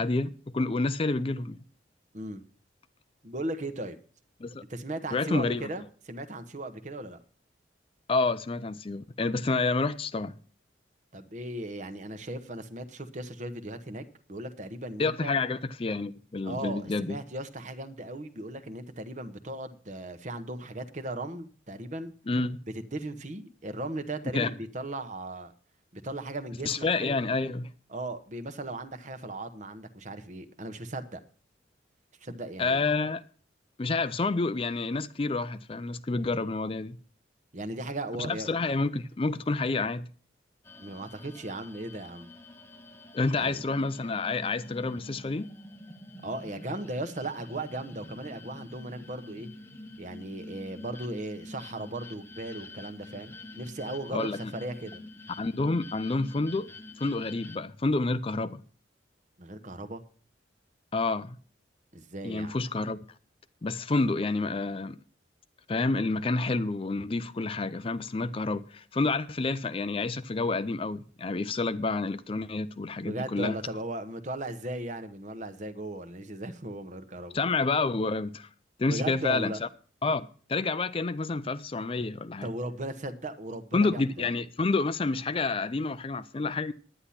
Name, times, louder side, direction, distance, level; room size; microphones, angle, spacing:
voice 1, 0.0-1.6 4.4-4.6 5.1-5.6 8.1-10.3 15.0-17.2 22.3-22.6 24.3-24.5 26.6-27.7 32.6-33.2 33.8-37.0 38.2-40.0 43.1-45.5 54.1-54.4 55.4-56.7 57.0-58.6 60.9-61.4 62.2-63.0 63.6-65.0 65.7-73.5 77.3-78.5 78.8-79.7 80.0-82.5 83.7-86.7, left 3 dB, 30° left, 0.4 m, -29 dB
voice 2, 3.2-4.0 4.7-7.2 11.1-14.0 14.3-15.4 16.4-22.1 22.7-25.5 25.9-27.2 27.9-31.2 32.2-32.8 37.5-38.5 40.8-42.3 43.4-43.6 46.2-49.5 50.0-55.0 59.4-60.0 61.9-62.6 73.0-77.4 78.9-79.6 82.4-84.3, right 1 dB, 40° right, 1.0 m, -37 dB
sound 1, 40.6-57.6, left 2 dB, 15° left, 0.9 m, -47 dB
10.0 x 10.0 x 5.7 m
head